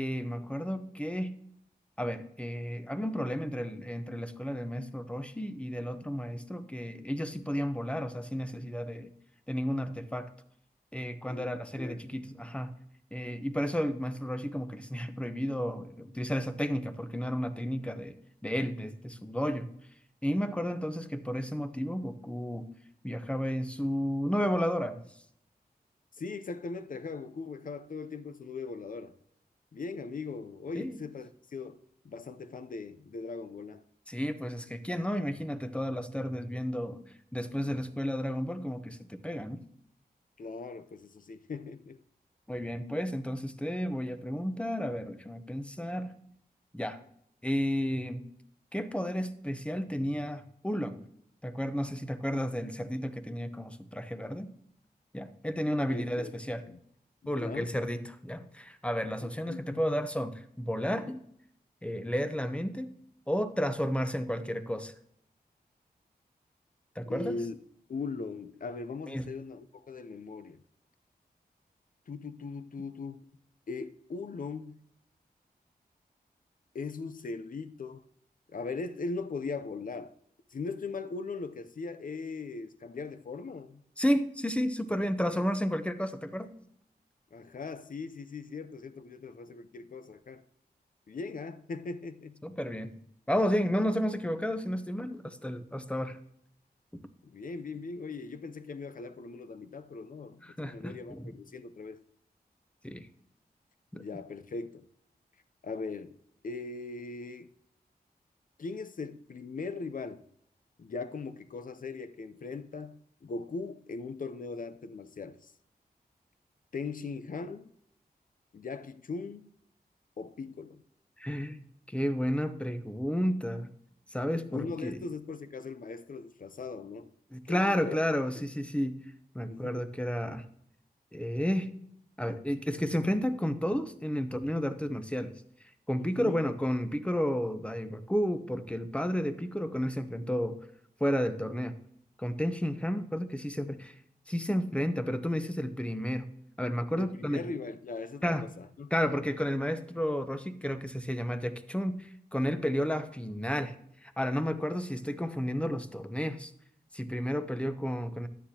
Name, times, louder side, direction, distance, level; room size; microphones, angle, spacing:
voice 1, 0.0-1.4 2.0-9.1 9.5-10.3 10.9-12.8 13.1-19.7 20.2-22.7 23.0-25.0 30.7-31.0 34.1-39.6 42.5-46.1 46.7-47.0 47.4-48.3 48.7-51.0 51.4-54.5 55.1-56.6 57.3-61.2 61.8-63.0 63.3-64.9 67.0-67.4 69.1-69.3 84.0-86.5 92.4-92.9 93.3-96.2 100.4-101.3 102.8-103.1 103.9-104.0 121.2-123.7 124.1-125.0 127.3-129.0 129.3-130.5 131.1-131.7 132.2-135.4 135.9-140.6 141.0-141.8 142.2-143.9 144.3-146.3 146.6-147.5 148.2-148.5 148.9-153.8 154.0-156.5 156.9-158.3, equal, 5° left, 0.7 m, -32 dB
voice 2, 11.3-12.0 26.2-29.1 29.7-31.8 32.0-33.8 40.4-42.0 55.9-56.3 56.6-56.8 57.2-57.7 59.2-59.8 67.1-67.6 67.9-70.6 72.1-73.2 73.7-74.8 76.7-78.1 78.5-80.1 80.5-83.8 85.2-85.4 87.3-90.4 91.1-92.4 97.2-102.0 103.9-104.9 105.6-106.2 106.4-107.5 108.6-110.3 110.8-115.5 116.7-117.7 118.5-119.5 120.2-120.8 124.5-127.1 127.4-128.0 129.5-129.9 136.0-136.4 147.0-148.9, left 4 dB, 55° left, 0.6 m, -39 dB
11.5 x 9.2 x 2.9 m
wide cardioid pair, 95°, 16 cm